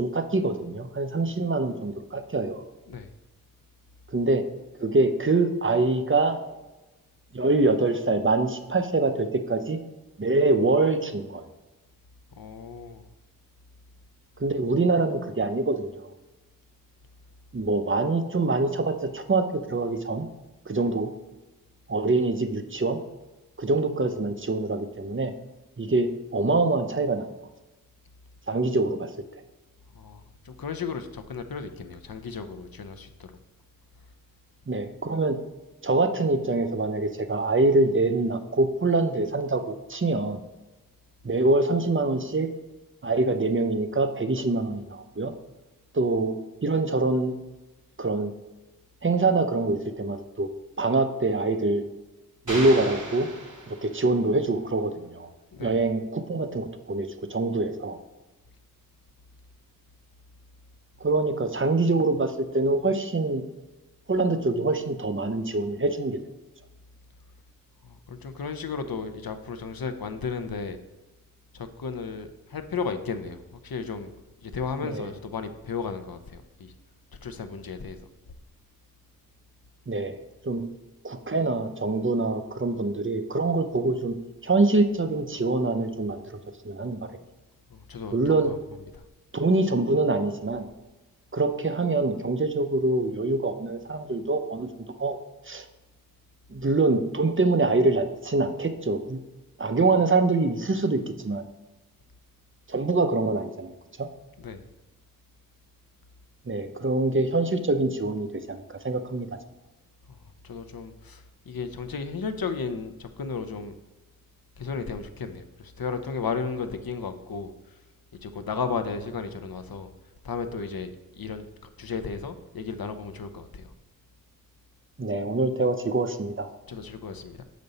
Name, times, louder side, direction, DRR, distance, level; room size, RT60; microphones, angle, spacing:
voice 1, 0.0-2.6 4.1-4.5 4.8-6.4 7.3-9.8 10.2-11.4 14.4-16.1 17.5-20.3 20.7-21.1 21.9-23.0 23.6-25.3 25.8-27.3 28.5-29.1 34.7-35.4 35.8-40.4 41.2-42.5 43.0-45.3 45.9-47.3 48.0-48.3 49.0-50.5 50.8-51.8 52.5-53.3 53.7-55.3 55.6-58.0 61.0-63.4 64.1-66.2 74.8-75.1 79.9-80.1 80.4-80.7 81.0-84.2 84.4-86.4 86.6-87.1 88.1-88.5 89.3-90.7 91.3-94.7 95.0-95.2 95.5-95.7 96.5-99.2 99.6-101.4 102.7-104.1 106.5-109.3 125.0-126.5, right 3 dB, 35° right, 8 dB, 0.6 m, -25 dB
voice 2, 12.4-13.0 30.0-30.2 30.5-33.3 55.5-55.7 68.1-70.8 71.5-74.1 74.4-76.4 77.2-78.0 87.7-88.4 104.4-104.6 110.4-113.7 114.6-115.4 115.8-117.5 118.2-119.9 120.2-120.9 121.2-121.4 121.8-123.7 126.7-127.4, left 5 dB, 80° left, 9 dB, 0.6 m, -34 dB
sound 1, 52.5-54.2, right 1 dB, 60° right, 1.9 m, -36 dB
6.7 x 5.1 x 4.0 m, 1.1 s
wide cardioid pair, 55°, 35 cm